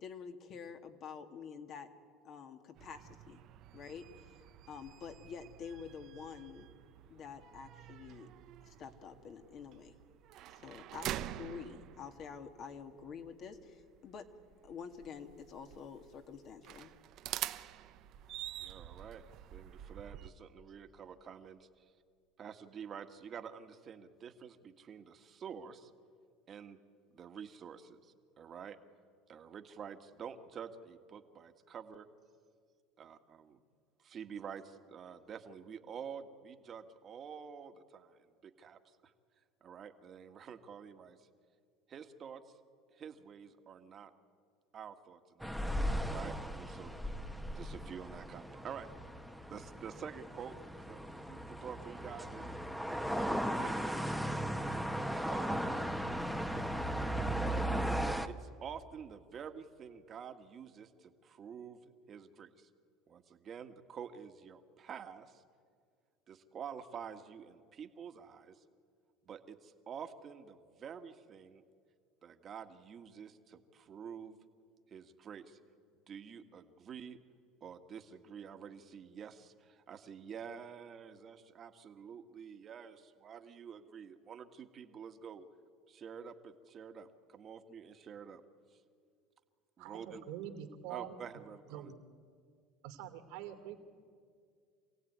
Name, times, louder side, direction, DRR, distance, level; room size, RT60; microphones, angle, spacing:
voice 1, 0.0-1.9 2.2-3.4 3.7-4.3 4.7-6.7 7.1-8.3 8.6-10.2 10.5-14.3 14.6-16.9, left 6 dB, 50° left, 6 dB, 2.1 m, -48 dB
sound 1, 2.8-20.3, right 12 dB, 60° right, 0.9 m, -47 dB
voice 2, 18.6-19.2 19.5-21.9 22.4-25.9 26.5-26.8 27.1-28.8 29.3-32.1 33.0-33.6 34.0-39.1 39.6-41.3 41.9-42.6 42.9-44.1 44.7-47.2 47.6-48.9 49.5-50.6 50.9-52.5 53.1-54.0 55.0-57.4 58.0-62.7 63.1-65.4 66.3-68.6 69.3-71.6 72.2-74.4 74.9-75.6 76.1-77.2 77.6-85.5 85.9-88.4 88.7-88.8 89.8-90.2 90.9-91.9, right 7 dB, 40° right, 8 dB, 1.7 m, -49 dB
sound 2, 45.4-58.3, equal, ahead, 1.2 m, -37 dB
voice 3, 89.8-91.1 91.7-92.0 92.8-93.8, right 10 dB, 75° right, 6 dB, 2.8 m, -45 dB
26.5 x 16.5 x 9.6 m, 2.1 s
supercardioid pair, 95°, 0 cm